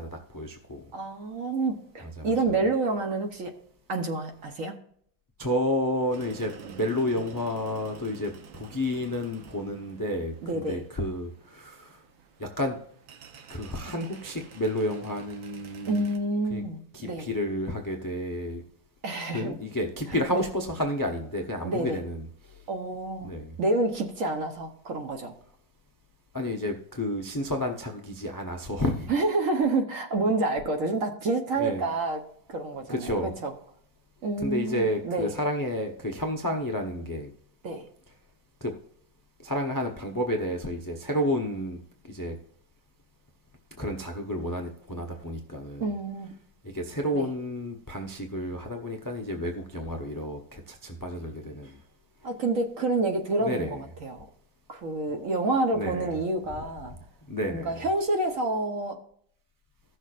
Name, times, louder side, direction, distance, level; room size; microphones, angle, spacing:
voice 1, 0.0-0.8 2.2-2.3 5.4-12.0 12.4-12.8 13.5-16.1 16.5-16.6 16.9-18.6 19.3-22.3 23.2-23.6 26.3-29.1 31.5-31.9 32.9-33.3 34.4-37.3 38.6-38.7 39.4-41.8 42.1-42.4 43.8-45.8 46.6-51.8 53.4-53.8 55.7-56.1 57.3-57.7, left 1 dB, 30° left, 0.3 m, -31 dB
voice 2, 0.9-3.5 3.9-4.8 10.4-10.8 15.9-17.3 19.0-19.6 20.3-20.4 21.6-22.0 22.7-25.4 29.1-32.2 32.5-33.5 34.2-35.3 37.6-37.9 45.8-46.3 47.1-47.3 52.2-54.3 54.7-57.0 57.4-59.0, right 2 dB, 50° right, 1.2 m, -28 dB
sound 1, 6.1-16.2, right 7 dB, 90° right, 1.7 m, -49 dB
16.5 x 6.4 x 2.5 m
omnidirectional pair, 2.1 m